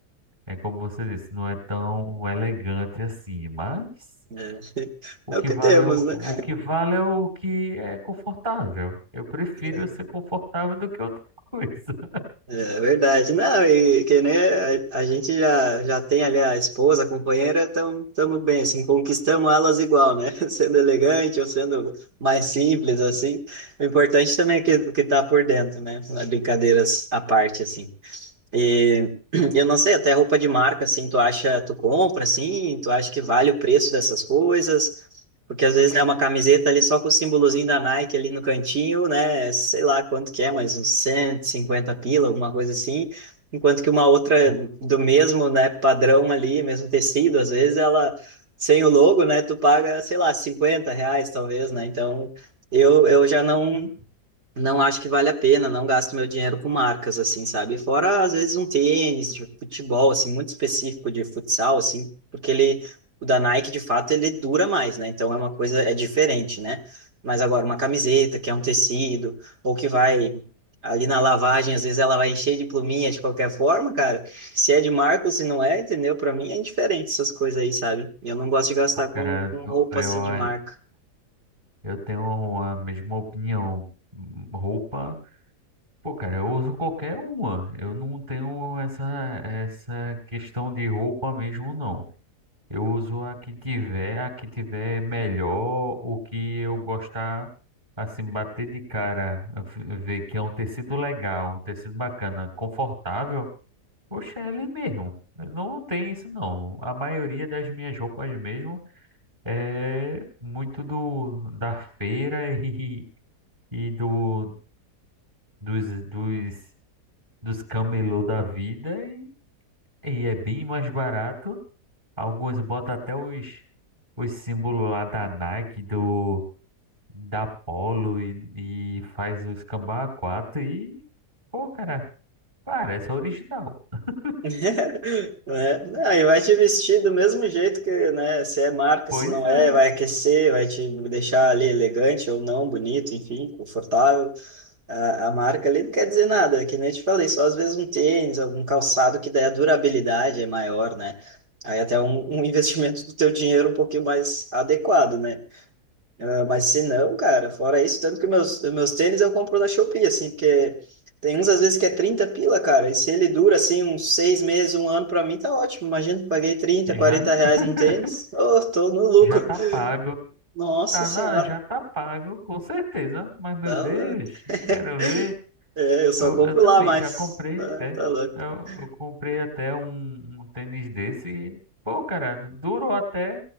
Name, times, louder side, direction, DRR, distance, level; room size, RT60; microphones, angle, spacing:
voice 1, 0.5-3.9 5.3-11.1 11.5-11.9 44.5-44.6 53.7-53.9 79.0-80.5 81.8-83.8 84.1-85.2 86.0-92.0 92.7-97.5 98.0-103.5 104.1-108.8 109.4-113.0 113.7-114.5 115.6-116.6 117.4-119.3 120.0-121.6 122.2-123.6 124.2-126.4 127.1-131.0 131.5-132.1 132.7-133.7 134.1-134.3 139.1-139.7 166.9-168.1 169.2-170.2 170.9-175.3 176.2-178.0 178.3-181.6 181.9-183.4, left 1 dB, 30° right, 4 dB, 4.5 m, -29 dB
voice 2, 4.3-6.3 9.7-9.8 12.5-21.9 22.2-34.9 35.5-48.3 48.6-52.3 52.7-53.9 54.6-62.9 63.2-66.8 67.2-69.3 69.6-70.4 70.8-80.6 134.4-144.6 144.9-151.1 151.6-155.4 156.2-160.8 161.2-168.0 168.3-169.9 170.6-171.6 173.7-174.2 174.5-175.3 175.8-177.1 177.6-178.3 178.7-178.9, right 3 dB, 45° right, 6 dB, 1.9 m, -21 dB
29.5 x 17.0 x 2.3 m, 0.37 s
omnidirectional pair, 1.7 m